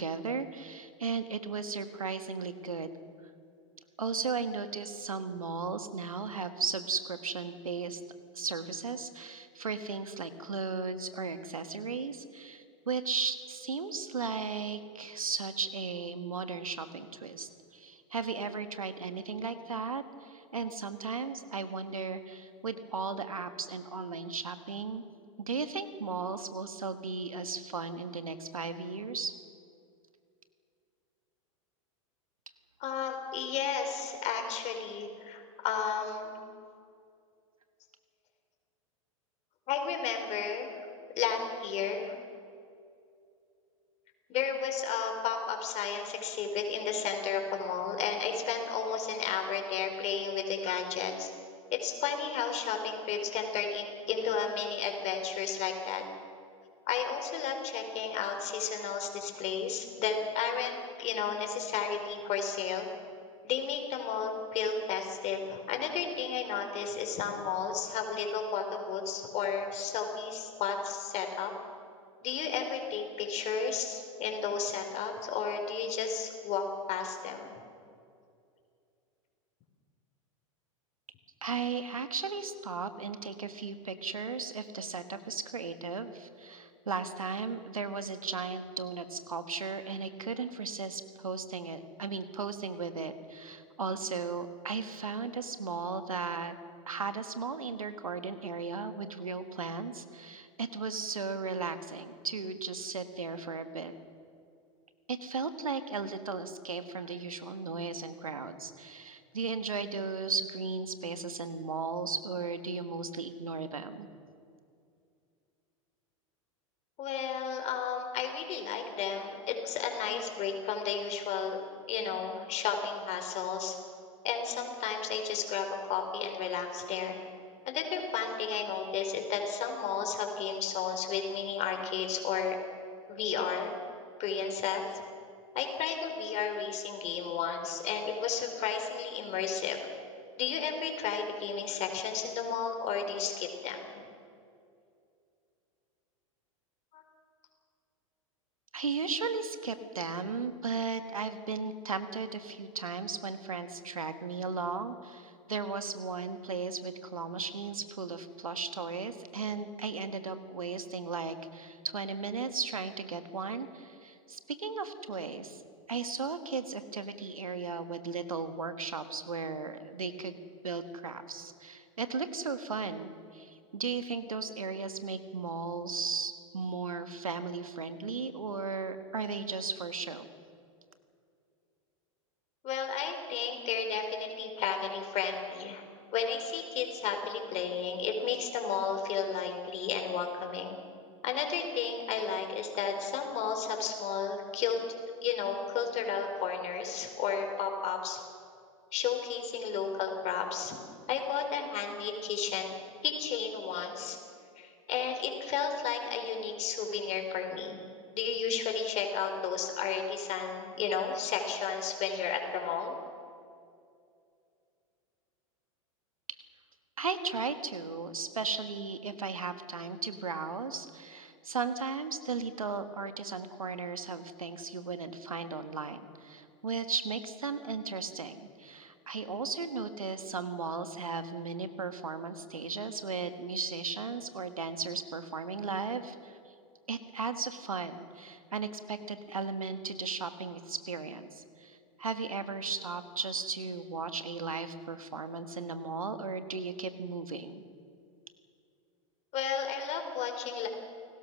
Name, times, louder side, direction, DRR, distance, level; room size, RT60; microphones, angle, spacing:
voice 1, 0.0-2.9 4.0-8.0 8.3-25.0 25.4-29.3 81.4-96.6 96.9-103.9 105.1-114.1 148.7-165.6 165.9-180.3 217.0-236.4 236.9-247.6, right 5 dB, 90° right, 10 dB, 1.5 m, -36 dB
voice 2, 32.8-36.4 39.7-40.7 41.2-42.1 44.3-51.3 51.7-56.0 56.9-62.9 63.4-71.5 72.2-77.5 117.0-121.6 121.9-123.8 124.2-127.2 127.7-132.6 133.1-133.8 134.2-135.0 135.5-139.8 140.4-144.0 146.9-147.0 182.6-185.8 186.1-190.8 191.2-194.8 195.2-198.2 198.9-200.8 201.1-202.7 203.0-204.2 204.6-207.8 208.1-213.0 249.3-250.7, left 7 dB, 40° left, 4 dB, 4.6 m, -33 dB
29.5 x 19.5 x 6.3 m, 2.4 s
hypercardioid pair, 95°, 18 cm